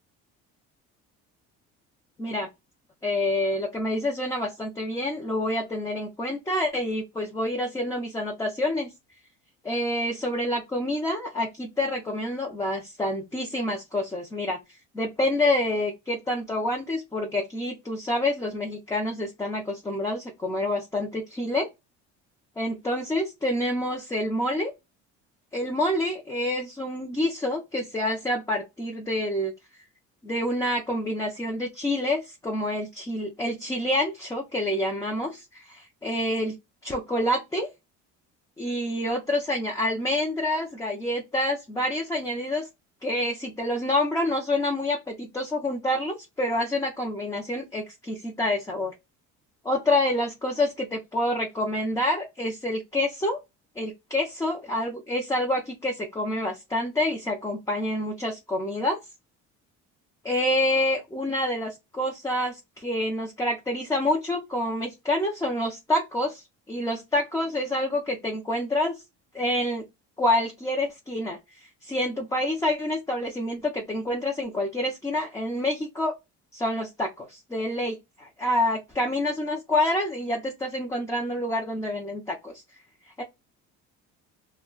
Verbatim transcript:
Mira, eh, lo que me dices suena bastante bien, lo voy a tener en cuenta y pues voy a ir haciendo mis anotaciones. Eh, sobre la comida, aquí te recomiendo bastantísimas cosas. Mira, depende de qué tanto aguantes, porque aquí tú sabes, los mexicanos están acostumbrados a comer bastante chile. Entonces tenemos el mole. El mole es un guiso que se hace a partir del de una combinación de chiles, como el chile, el chile ancho, que le llamamos, el chocolate y otros almendras, galletas, varios añadidos que si te los nombro no suena muy apetitoso juntarlos, pero hace una combinación exquisita de sabor. Otra de las cosas que te puedo recomendar es el queso. El queso es algo aquí que se come bastante y se acompaña en muchas comidas. Eh, una de las cosas que nos caracteriza mucho como mexicanos son los tacos, y los tacos es algo que te encuentras en cualquier esquina. Si en tu país hay un establecimiento que te encuentras en cualquier esquina, en México son los tacos, de ley. Ah, caminas unas cuadras y ya te estás encontrando un lugar donde venden tacos.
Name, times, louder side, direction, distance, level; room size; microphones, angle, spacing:
voice 1, 3.0-8.9 9.6-14.6 14.9-21.7 22.6-24.7 25.5-29.5 30.2-37.7 38.6-42.7 43.0-48.9 49.6-53.4 53.8-59.0 60.2-69.0 69.3-69.8 70.2-76.1 76.5-82.6 83.2-83.3, left 1 dB, 10° left, 0.5 m, -27 dB
2.2 x 2.2 x 3.7 m
cardioid pair, 150°, 29 cm